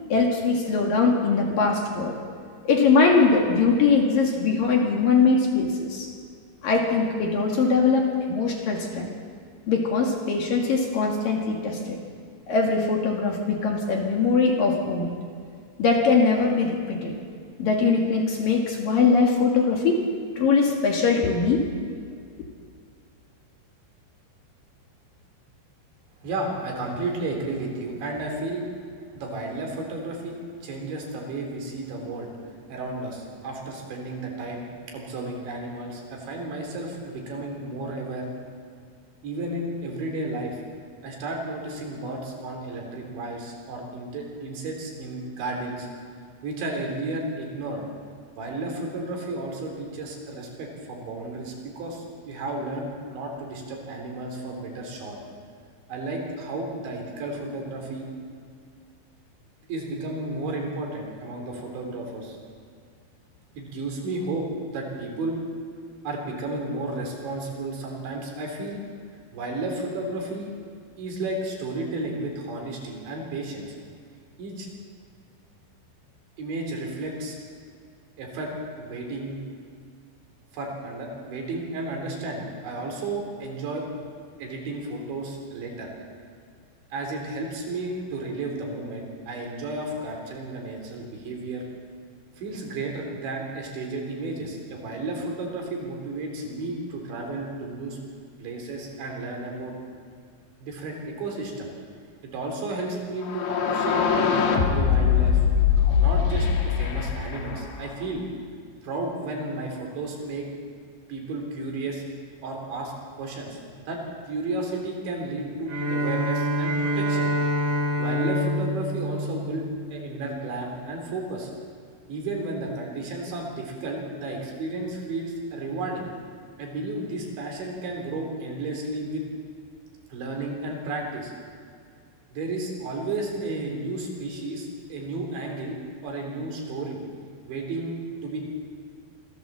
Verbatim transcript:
helps me slow down in the past world. It reminds me that beauty exists behind human-made spaces. I think it also develops emotional strength because patience is constantly tested. Every photograph becomes a memory of moment that can never be repeated. That uniqueness makes wildlife photography truly special to me. Yeah, I completely agree with you, and I feel the wildlife photography changes the way we see the world around us. After spending the time observing the animals, I find myself becoming more aware. Even in everyday life, I start noticing birds on electric wires or inte- insects in gardens, which I earlier ignored. Wildlife photography also teaches respect for boundaries because we have learned not to disturb animals for better shot. I like how the ethical photography is becoming more important among the photographers. It gives me hope that people are becoming more responsible. Sometimes I feel wildlife photography is like storytelling with honesty and patience. Each image reflects effort, waiting for under, waiting and understanding. I also enjoy editing photos later as it helps me to relive the moment. I enjoy of capturing the natural behavior feels greater than a staged images. A wildlife photography motivates me to travel to new places and learn about different ecosystem. It also helps me to appreciate the wildlife, not just famous animals. I feel proud when my photos make people curious or ask questions. That curiosity can lead to awareness and protection. Wildlife photography also builds an inner calm and focus. Even when the conditions are difficult, the experience feels rewarding. I believe this passion can grow endlessly with learning and practice. There is always a new species, a new angle, or a new story waiting to be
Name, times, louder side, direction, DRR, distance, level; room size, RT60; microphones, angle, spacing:
voice 1, 0.1-2.2 2.6-6.1 6.6-9.1 9.7-12.0 12.5-15.1 15.8-17.1 17.6-20.0 20.4-21.7, left 4 dB, 55° left, 0 dB, 3.2 m, -21 dB
voice 2, 26.2-28.7 29.1-32.3 32.7-38.3 39.2-40.6 41.0-45.9 46.4-47.8 48.3-55.2 55.9-58.1 59.7-62.4 63.6-64.5 64.7-65.4 66.0-68.8 69.3-70.5 71.0-73.7 74.4-74.7 76.4-77.4 78.2-78.5 78.8-79.4 80.5-83.8 84.4-85.9 86.9-91.6 92.4-98.0 98.4-99.7 100.6-101.7 102.2-105.4 106.0-108.2 108.8-110.5 111.1-112.1 112.4-113.6 113.9-114.0 114.3-117.3 118.0-119.6 119.9-121.5 122.1-126.1 126.6-129.2 130.1-131.3 132.3-135.8 136.0-137.0 137.5-138.4, right 2 dB, 70° right, 1 dB, 5.9 m, -32 dB
sound 1, 103.2-108.0, left 7 dB, 75° left, 4.1 m, -22 dB
Bowed string instrument, 115.6-120.1, equal, 45° right, 4.0 m, -26 dB
25.5 x 15.5 x 7.6 m, 2.2 s
omnidirectional pair, 5.4 m